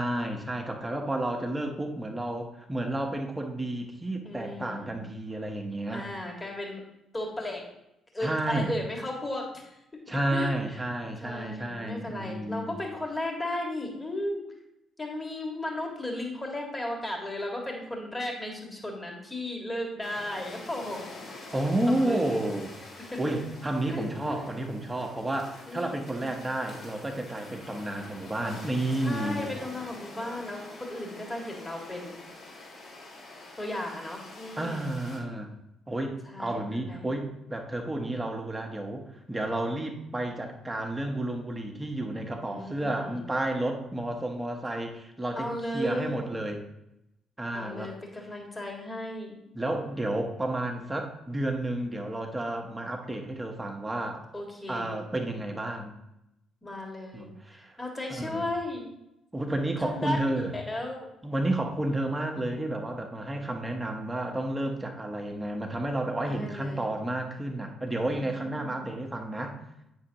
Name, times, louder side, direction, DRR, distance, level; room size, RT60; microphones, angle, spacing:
voice 1, 0.0-6.1 8.2-8.7 10.1-12.8 21.5-22.7 23.2-29.4 34.6-35.5 35.9-46.6 47.4-48.0 49.5-54.2 54.7-55.9 57.1-57.8 58.1-58.5 59.3-60.5 61.2-69.5, right 1 dB, 20° right, 3 dB, 1.2 m, -31 dB
voice 2, 4.2-4.9 5.9-6.8 7.1-7.6 8.1-9.8 10.1-10.8 11.2-14.4 15.0-21.0 22.0-22.4 23.1-23.3 23.9-24.4 25.7-26.4 29.0-32.2 33.6-34.9 36.3-37.2 42.5-43.2 45.3-46.2 47.5-49.4 54.3-55.0 56.6-58.9 59.8-60.2 60.5-61.1 66.3-67.0 67.9-69.0, left 1 dB, 20° left, 1 dB, 2.0 m, -35 dB
Relaxing Beach Waves, 20.0-35.2, left 2 dB, 60° left, 2.5 m, -46 dB
8.6 x 6.3 x 3.0 m, 0.86 s
hypercardioid pair, 45°, 0 cm